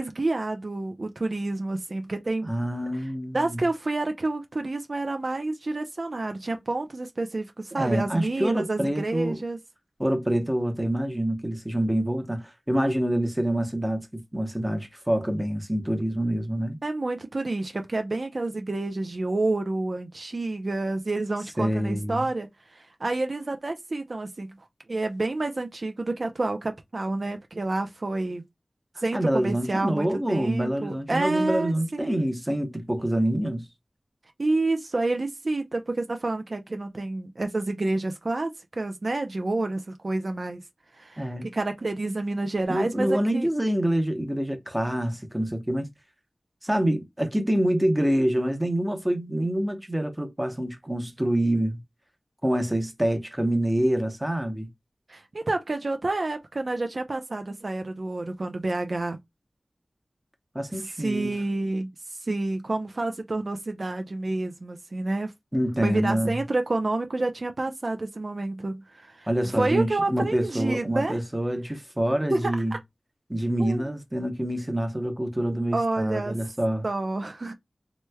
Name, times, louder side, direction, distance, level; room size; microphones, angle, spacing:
voice 1, 0.0-2.5 3.3-9.6 16.8-22.5 22.7-24.6 24.9-28.4 29.0-32.2 34.4-40.6 41.0-43.5 55.1-59.2 60.7-61.9 62.2-65.3 65.8-69.3 69.6-71.2 72.3-72.8 73.6-74.0 75.7-76.4 76.8-77.5, right 2 dB, 60° right, 0.5 m, -29 dB
voice 2, 2.4-3.7 7.8-9.4 10.0-16.8 21.6-22.3 29.1-33.7 41.2-41.5 42.7-45.9 46.6-51.8 52.4-54.7 60.5-61.4 65.5-66.4 69.3-72.8 73.3-76.8, right 1 dB, 15° right, 0.8 m, -26 dB
3.2 x 3.0 x 2.2 m
wide cardioid pair, 70°, 0 cm